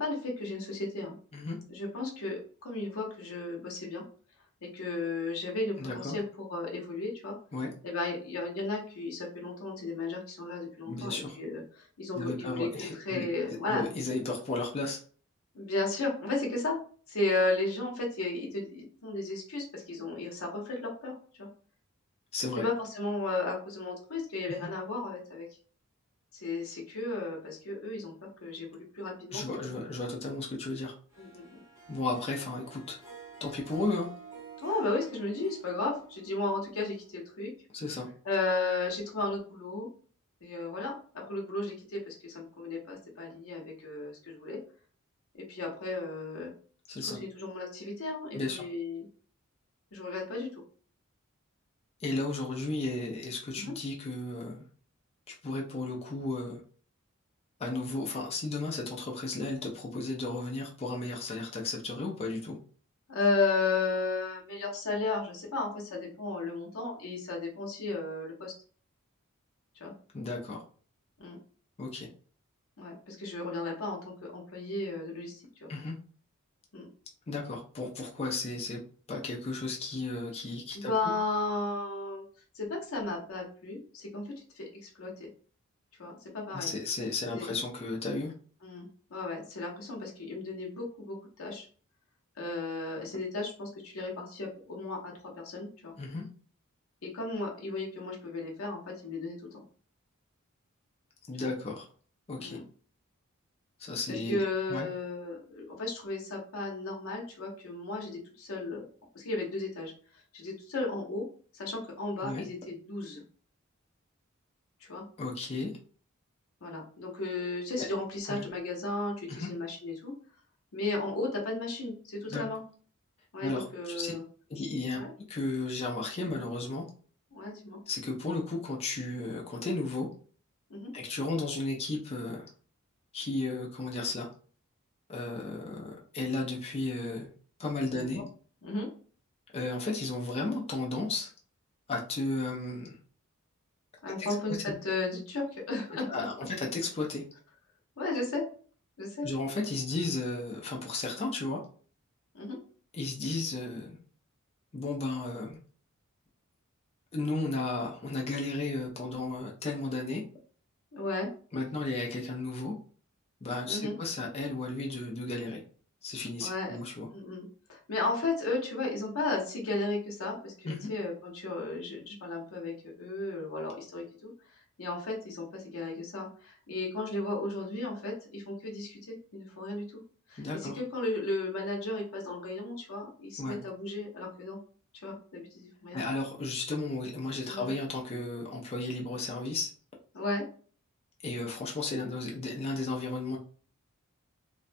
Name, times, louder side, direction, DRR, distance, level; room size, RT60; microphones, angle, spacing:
voice 1, 0.0-1.1 1.7-4.0 4.6-7.3 7.8-12.7 12.9-13.8 15.5-16.8 17.1-21.5 22.6-25.5 26.3-29.4 31.2-31.6 34.6-37.5 38.2-39.9 40.4-44.6 45.5-46.5 47.2-49.1 49.9-50.5 53.6-53.7 63.1-68.5 69.8-69.9 71.2-71.4 72.8-75.7 76.7-76.9 80.7-82.2 82.5-84.3 84.6-85.3 86.0-86.7 87.3-87.5 88.6-91.7 92.4-95.9 97.0-99.6 101.3-101.5 102.4-102.6 104.1-108.8 109.1-109.9 110.3-111.2 111.5-113.2 114.9-115.1 116.6-120.1 120.7-122.6 123.3-124.2 125.0-125.1 126.3-126.5 127.3-127.8 130.7-130.9 137.9-138.2 138.6-138.9 144.0-146.3 148.0-148.4 149.0-149.3 152.3-152.6 160.9-161.3 163.7-164.0 166.4-166.8 167.1-180.0 180.3-184.6 185.0-186.0 187.5-187.7 190.1-190.4, left 3 dB, 80° left, -1 dB, 0.7 m, -34 dB
voice 2, 5.8-6.2 7.5-7.7 10.9-11.4 12.2-13.2 13.7-15.0 22.3-22.7 24.5-24.6 29.3-30.9 31.9-33.0 33.4-34.1 37.7-38.1 46.9-47.2 48.3-48.6 52.0-54.7 55.3-56.6 57.6-62.6 70.1-70.6 71.8-72.1 75.7-75.9 77.3-78.8 79.1-80.9 86.5-88.3 96.0-96.2 101.3-101.9 102.3-102.6 103.8-104.4 104.7-104.9 112.2-112.4 115.2-115.7 117.8-117.9 118.3-118.4 119.3-119.5 122.3-122.4 123.4-124.1 124.5-125.0 125.3-126.9 127.9-130.1 130.9-132.5 133.1-134.3 135.1-137.3 137.6-138.2 139.5-141.3 141.9-143.0 144.2-144.7 146.1-147.2 149.2-151.6 152.9-154.0 154.7-155.6 157.1-160.2 161.5-162.7 163.4-165.6 166.0-167.1 170.6-170.9 180.4-180.8 183.4-183.6 185.9-189.7 191.2-193.4, left 3 dB, 30° left, -1 dB, 0.4 m, -34 dB
Harp, 31.1-37.4, right 5 dB, 15° right, 0.8 m, -50 dB
2.5 x 2.1 x 2.5 m, 0.42 s
head